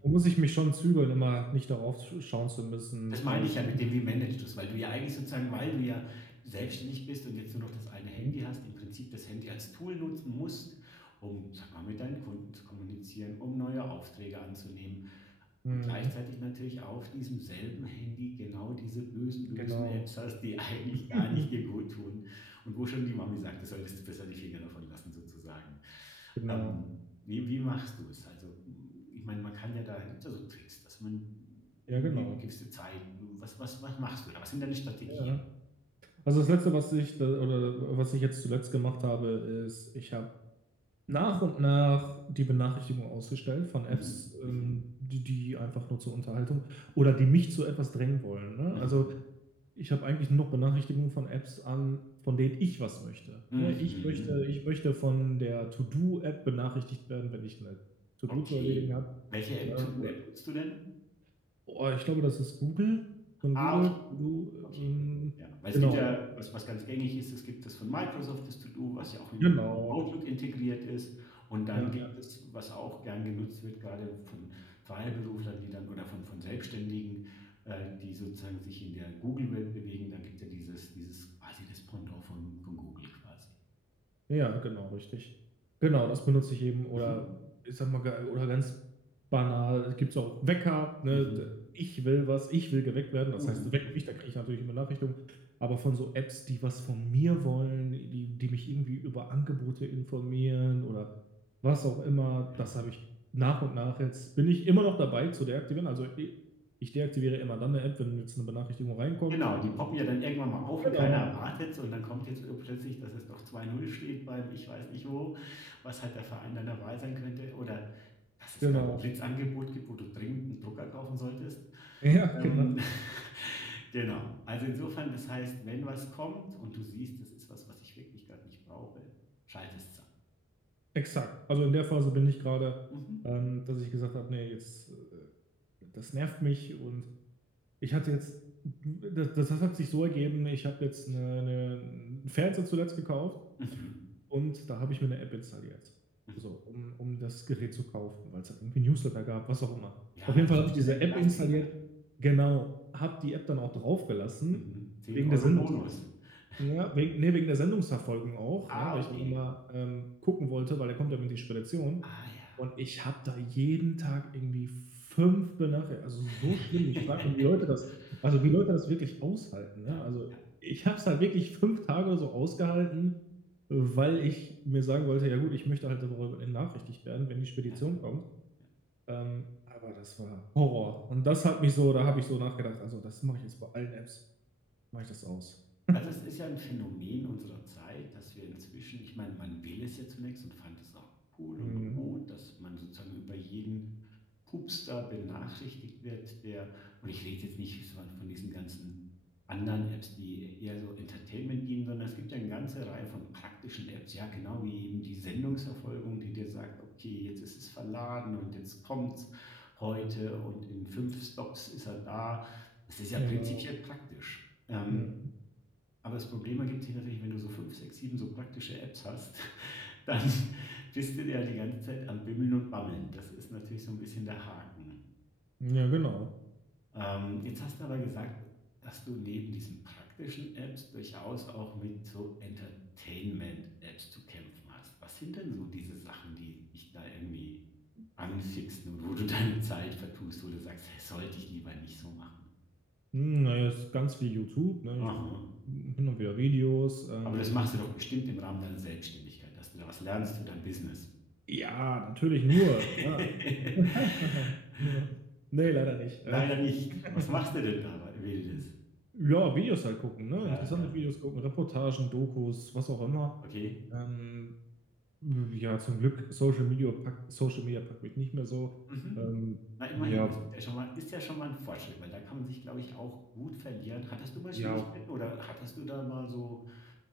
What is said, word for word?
Da muss ich mich schon zügeln, immer nicht darauf sch schauen zu Das müssen, meine ich ja mit dem, wie managst du's? Weil du ja eigentlich sozusagen weil du ja selbstständig bist und jetzt nur noch das eine Handy hast, im Prinzip das Handy als Tool nutzen musst, um, sag mal, mit deinen Kunden zu kommunizieren, um neue Aufträge anzunehmen und Mhm. gleichzeitig natürlich auf diesem selben Handy genau diese bösen, bösen Genau. Apps hast, die eigentlich gar nicht dir gut tun und wo schon die Mami sagt, du solltest besser die Finger davon lassen sozusagen. Genau. Ähm, wie wie machst du es? Also, hm, ich meine, man kann ja da gibt's ja so Tricks, dass man Ja, irgendwie genau. gewisse Zeiten was was was machst du da? Was sind deine Strategien? Ja. Also, das Letzte, was ich da oder was ich jetzt zuletzt gemacht habe, ist, ich habe nach und nach die Benachrichtigung ausgestellt von Mhm, Apps, mhm, ähm, die die einfach nur zur Unterhaltung oder die mich zu etwas drängen wollen, ne? mhm, Also, ich habe eigentlich nur noch Benachrichtigungen von Apps an, von denen ich was möchte, ne? Ich möchte mhm. ich möchte von der To-do-App benachrichtigt werden, wenn ich 'ne To-do zu erledigen Okay. habe, Welche App ne? To-do-App nutzt du denn? Oh, ich glaube, das ist Google von Ah, Google, okay. To-do, Okay. ähm, Ja, weil es gibt genau. ja was was ganz gängig ist, es gibt das von Microsoft, das To-do, was ja auch in Genau. Outlook integriert ist. Und dann Ja, gibt ja. es, was auch gern genutzt wird, grade von Freiberuflern, die dann oder von von Selbstständigen, äh, die sozusagen sich in der Google-Welt bewegen. Da gibt's ja dieses dieses quasi das Pendant von von Google quasi. Ja, genau, richtig. Genau, das benutze ich eben Mhm. oder ich sage mal ga oder ganz banal, gibt's auch Wecker, ne? D Mhm. ich will was, ich will geweckt werden. Das heißt, Mhm. weck mich, da kriege ich natürlich 'ne Benachrichtigung. Aber von so Apps, die was von mir wollen, die die mich irgendwie über Angebote informieren oder was auch immer, das habe ich nach und nach jetzt bin ich immer noch dabei zu deaktivieren. Also, i ich deaktiviere immer dann 'ne App, wenn jetzt 'ne Benachrichtigung reinkommt. Genau, die poppen ja dann irgendwann mal auf und keiner Genau. erwartet's und dann kommt jetzt plötzlich, dass es doch zwei null steht beim ich weiß nicht wo, was halt der Verein dann dabei sein könnte oder dass es grad 'n Genau. Blitzangebot gibt, wo du dringend 'n Drucker kaufen solltest. Ja, Ähm, genau. genau. Also, insofern, das heißt, wenn was kommt und du siehst, das ist was, was ich wirklich grad nicht brauche, schaltest's ab. Exakt. Also, in der Phase bin ich grade, Mhm. ähm, dass ich gesagt habe: „Ne, jetzt, äh das nervt mich.“ Und ich hatte jetzt d das das hat sich so ergeben, ich habe jetzt 'ne 'ne 'n Fernseher zuletzt gekauft Mhm. und da habe ich mir 'ne App installiert, so, Mhm. um um das Gerät zu kaufen, weil's halt irgendwie Newsletter gab, was auch immer. Auf Ja, jeden Fall habe ich diese App Klassiker. installiert genau, habe die App dann auch drauf gelassen Mhm. zehn wegen der Euro Sendungsver Bonus. ja, wegen ne, wegen der Sendungsverfolgung auch, ne, Ah, weil ich dann okay. immer, ähm, gucken wollte, weil da kommt ja mit die Spedition. Ah, Und ja. ich habe da jeden Tag irgendwie fünf Benachri also, so schlimm. Ich frage mich, wie Leute das also, wie Leute das wirklich aushalten, ne? Ja, Also, ja. ich habe es halt wirklich fünf Tage oder so ausgehalten, weil ich mir sagen wollte: „Ja gut, ich möchte halt darüber benachrichtigt werden, wenn die Ja, Spedition kommt.“ ja. Ähm, aber das war Horror. Und das hat mich so da habe ich so nachgedacht: „Also, das mache ich jetzt bei allen Apps mache ich das aus.“ Also, es ist ja 'n Phänomen unserer Zeit, dass wir inzwischen ich meine, man will es ja zunächst und fand es auch cool und Mhm. gut, dass man sozusagen über jeden Pups da benachrichtigt wird, der und ich rede jetzt nicht von von diesen ganzen anderen Apps, die eher so Entertainment dienen, sondern es gibt ja 'ne ganze Reihe von praktischen Apps, ja, genau wie eben die Sendungsverfolgung, die dir sagt: „Okay, jetzt ist es verladen und jetzt kommt's heute und in fünf Stops ist er da.“ Es ist ja Genau. prinzipiell praktisch. Ähm, Mhm. aber das Problem ergibt sich natürlich, wenn du so fünf, sechs, sieben so praktische Apps hast, dann bist du ja die ganze Zeit am Bimmeln und Bammeln. Das ist natürlich so 'n bisschen der Haken. Ja, genau. Ähm, jetzt hast du aber gesagt, dass du neben diesen praktischen Apps durchaus auch mit so Entertainment-Apps zu kämpfen hast. Was sind denn so diese Sachen, die dich da irgendwie anfixen und wo du deine Zeit vertust, wo du sagst: „Das sollte ich lieber nicht so machen?“ Hm, na ja, ist ganz viel YouTube, ne? Ich gucke Aha. hin und wieder Videos, Aber das ähm machst du doch bestimmt im Rahmen deiner Selbstständigkeit, dass du da was lernst für dein Business. Ja, natürlich nur, klar. Ja. Ne, leider nicht. Äh Leider nicht. Was machst du denn da Wildes? Ja, Videos halt gucken, ne? Ja, Interessante ja. Videos gucken, Reportagen, Dokus, was auch immer. Okay. Ähm, ja, zum Glück Social Media packt Social Media packt mich nicht mehr so. Mhm. Ähm, Na, immerhin, das ja. ist ja schon mal ist ja schon mal 'n Fortschritt, weil da kann man sich, glaube ich, auch gut verlieren. Hattest du mal Ja. Schwierigkeiten oder hattest du da mal so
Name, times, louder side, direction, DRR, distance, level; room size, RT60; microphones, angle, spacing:
voice 1, 0.0-3.7 8.1-8.3 15.6-16.1 19.6-20.0 21.1-21.5 26.4-26.8 31.9-32.4 35.1-35.4 36.3-40.3 41.1-49.1 49.8-52.0 52.3-57.8 58.2-59.0 59.7-60.1 61.7-63.0 63.4-63.9 64.2-65.3 65.7-66.1 69.4-70.0 71.7-72.1 84.3-85.3 85.8-87.2 87.7-88.7 89.3-91.5 91.8-101.1 101.6-103.0 103.3-106.3 106.8-109.4 110.8-111.2 118.6-119.0 122.0-122.7 130.9-132.8 133.2-135.3 135.8-137.0 137.8-138.3 138.6-143.3 144.3-145.8 146.4-149.9 150.3-151.7 152.2-154.6 155.1-155.6 156.6-162.0 162.6-167.8 168.2-170.3 170.6-173.2 173.7-178.2 179.1-184.2 184.9-185.5 185.9-186.0 191.6-192.0 213.2-213.6 214.9-215.1 225.6-226.3 243.1-245.1 245.7-247.7 251.5-253.2 253.8-254.5 254.8-255.1 255.5-256.4 257.0-257.4 258.5-258.6 259.1-263.3 263.9-264.5 265.2-268.7 269.2-269.6 270.0-270.3 274.5-274.8, right 3 dB, 40° right, 6 dB, 0.5 m, -31 dB
voice 2, 3.1-15.3 15.7-27.0 27.3-35.4 43.9-44.2 44.4-44.7 48.7-49.0 53.5-54.3 58.3-58.8 59.3-60.8 63.5-63.9 64.7-64.9 65.4-69.6 69.9-83.4 86.9-87.2 91.1-91.4 93.4-93.7 102.5-102.7 109.3-118.1 118.4-122.1 122.3-129.1 129.5-130.0 132.9-133.2 143.6-143.9 146.3-146.4 150.2-150.5 150.8-151.2 151.5-151.6 154.5-156.0 156.2-156.7 158.7-159.3 162.0-162.6 166.2-167.2 168.2-168.3 169.9-170.0 170.3-170.4 177.7-177.8 185.9-191.1 191.4-193.8 194.5-198.9 199.5-214.4 214.7-215.1 216.0-225.0 226.9-228.3 228.8-232.7 233.0-237.6 238.2-242.5 245.0-245.4 247.2-251.1 252.5-255.0 255.6-255.7 256.2-258.7 260.4-260.9 263.5-263.7 268.9-269.2 269.8-274.8 275.1-276.9, left 1 dB, 15° left, 0 dB, 1.9 m, -39 dB
12.5 x 8.8 x 4.0 m, 0.85 s
head